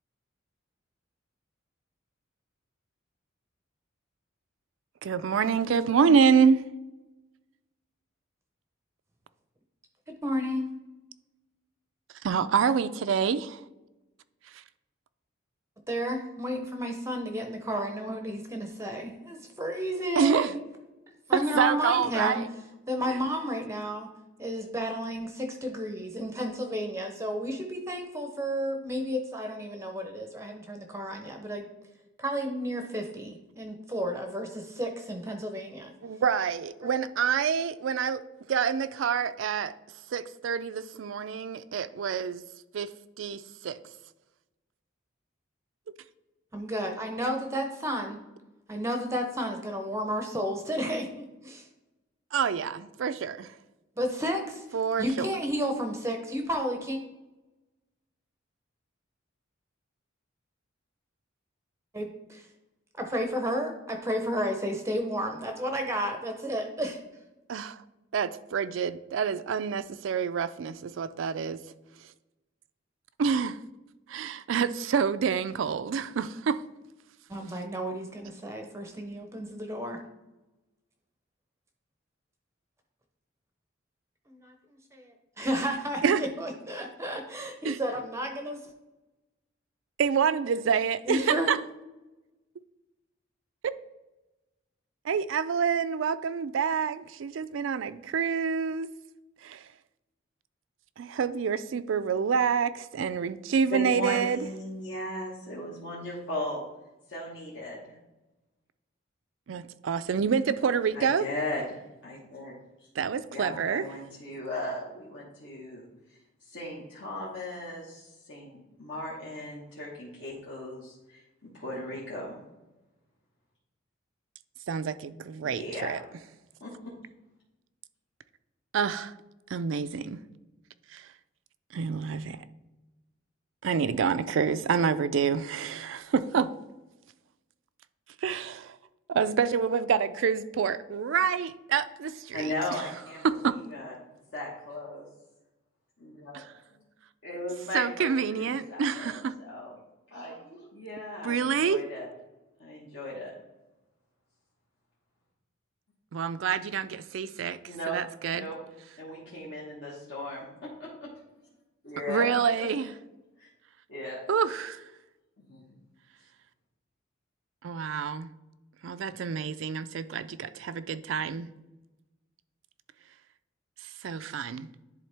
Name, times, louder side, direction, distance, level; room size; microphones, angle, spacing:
voice 1, 5.0-6.6 12.2-13.6 14.5-14.6 20.2-20.5 21.3-22.5 36.0-38.2 38.5-39.7 40.1-42.4 42.7-42.9 43.2-43.8 52.3-53.5 54.7-55.3 67.5-67.8 68.1-71.6 73.2-73.6 74.1-76.6 86.0-86.2 87.6-87.8 90.0-91.6 95.0-98.9 99.4-99.6 101.0-104.4 109.5-111.3 113.0-113.8 124.7-126.0 128.7-129.1 129.5-130.2 130.9-131.1 131.7-132.4 133.6-136.5 138.2-138.8 139.1-142.5 143.2-143.6 146.3-146.4 147.7-149.4 151.2-151.8 156.1-158.5 162.1-162.9 164.3-164.8 167.6-168.3 168.8-171.5 174.0-174.7, right 6 dB, 70° right, 0.4 m, -27 dB
voice 2, 10.2-10.7 15.9-20.6 21.3-22.4 22.9-24.1 24.4-31.7 32.2-35.9 46.5-48.2 48.7-51.7 54.0-54.6 55.0-57.0 61.9-62.5 63.0-67.0 77.3-80.0 84.3-84.5 84.9-88.6 91.1-91.5, equal, 15° right, 0.6 m, -32 dB
voice 3, 103.7-106.6 107.1-108.0 110.9-112.5 113.3-115.8 116.4-122.3 125.4-126.0 126.6-126.9 142.3-143.9 144.3-145.0 146.0-146.4 146.7-146.8 147.2-149.7 150.1-152.1 152.6-153.3 157.7-158.0 158.3-158.6 159.0-161.1 161.8-162.2 162.6-162.7 163.4-163.5 163.9-164.2 165.4-165.8, left 1 dB, 65° left, 1.4 m, -37 dB
10.5 x 3.9 x 3.3 m
head